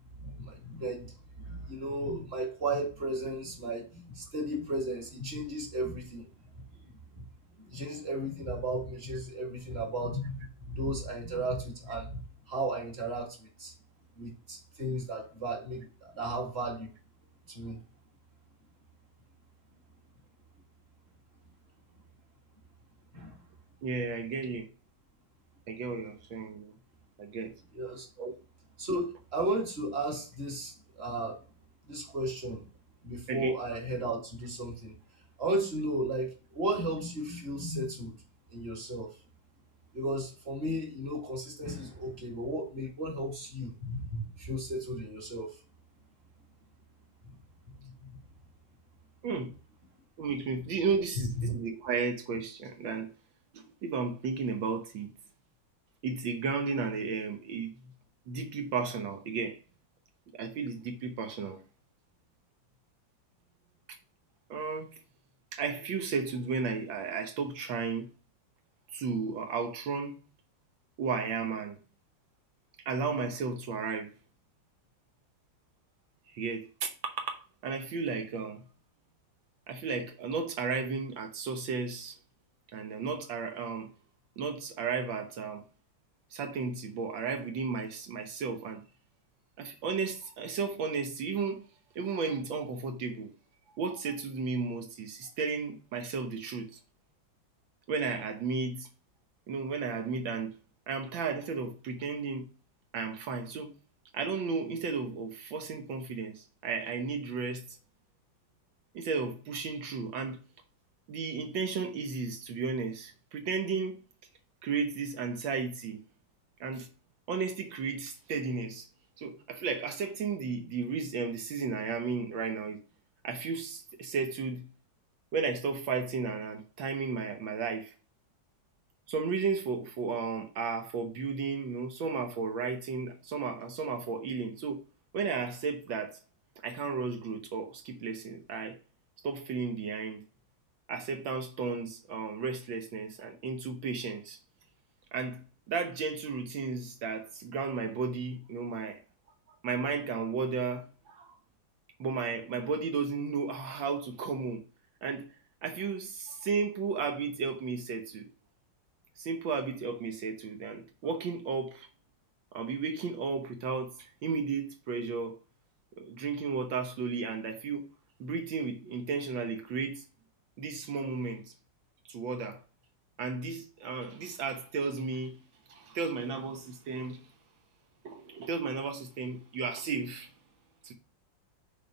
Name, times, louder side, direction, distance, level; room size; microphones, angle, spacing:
voice 1, 0.2-6.3 6.5-7.3 7.6-13.7 14.2-16.9 17.5-17.8 23.1-23.4 27.7-28.1 28.8-31.4 31.9-32.7 33.0-34.9 35.4-38.2 38.5-39.1 39.9-45.5 47.2-47.4 47.8-48.1 51.4-51.5, right 1 dB, 35° right, 2.3 m, -35 dB
voice 2, 23.8-24.7 25.7-26.7 27.2-27.5 28.2-28.4 33.3-33.6 49.2-49.6 50.2-53.1 53.5-55.1 56.0-57.9 58.3-59.6 60.3-61.6 63.9-64.0 64.5-64.9 65.5-68.1 68.9-70.2 71.0-71.8 72.9-74.1 76.3-78.6 79.7-82.2 82.7-83.9 84.4-85.6 86.3-88.8 89.6-91.6 92.0-93.3 93.7-96.8 97.9-98.9 99.5-100.6 100.9-102.5 102.9-103.7 104.1-107.8 108.9-110.4 111.1-114.0 114.6-116.0 116.6-116.9 117.3-118.9 119.2-122.8 123.2-124.7 125.3-127.9 129.1-134.8 135.1-136.2 136.6-138.8 139.2-140.2 140.9-144.4 145.1-149.0 149.6-151.4 152.0-154.6 155.0-155.3 155.6-158.3 159.2-161.9 162.5-165.4 166.0-167.9 168.2-170.1 170.6-171.5 172.1-172.6 173.2-175.4 175.7-177.3 178.0-180.3 180.8-180.9, right 5 dB, 80° right, 1.8 m, -34 dB
6.7 x 4.3 x 5.8 m
omnidirectional pair, 2.1 m